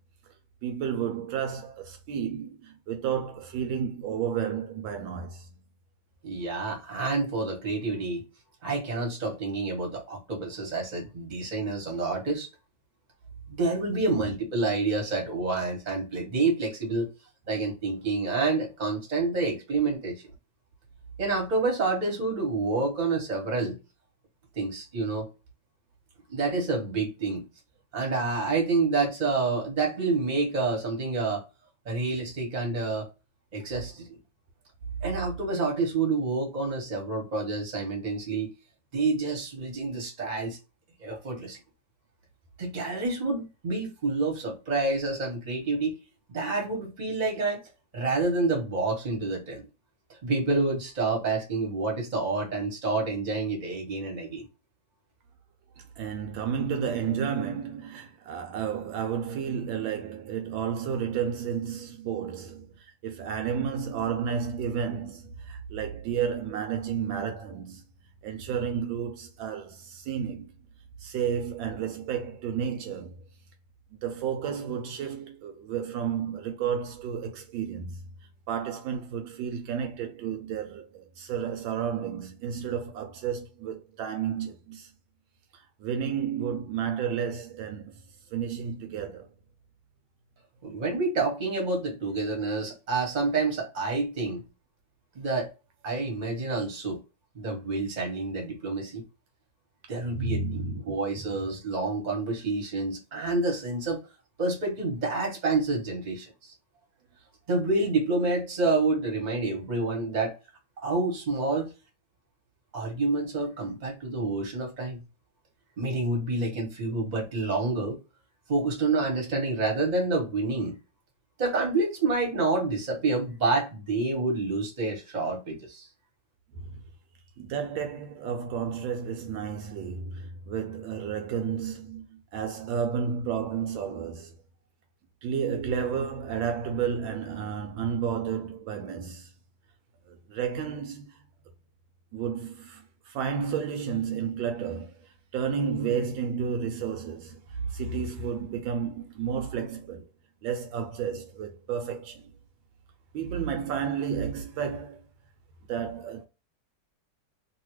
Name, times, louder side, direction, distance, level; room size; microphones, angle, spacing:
voice 1, 0.6-5.5 14.1-14.4 55.8-67.8 68.2-70.5 71.0-73.2 74.0-78.0 78.5-84.9 85.8-88.0 88.3-89.3 100.1-100.9 126.5-126.7 127.4-134.4 135.2-139.3 140.1-141.2 142.1-144.9 145.3-150.1 150.4-152.3 153.1-155.0 155.7-156.3, right 7 dB, 80° right, 1.3 m, -32 dB
voice 2, 6.2-8.2 8.6-12.5 13.5-17.1 17.5-20.2 21.2-23.8 24.6-25.3 26.3-27.5 27.9-31.4 31.8-33.1 33.5-34.1 35.0-38.5 38.9-40.6 41.0-41.6 42.6-45.9 46.3-47.6 47.9-49.6 50.2-54.5 90.6-94.4 95.1-95.5 95.8-97.0 97.3-99.0 99.9-104.0 104.4-106.5 107.5-110.3 110.8-111.7 112.7-115.0 115.8-118.0 118.5-120.8 121.4-125.9, right 3 dB, 30° right, 1.0 m, -28 dB
2.8 x 2.8 x 3.0 m
omnidirectional pair, 2.2 m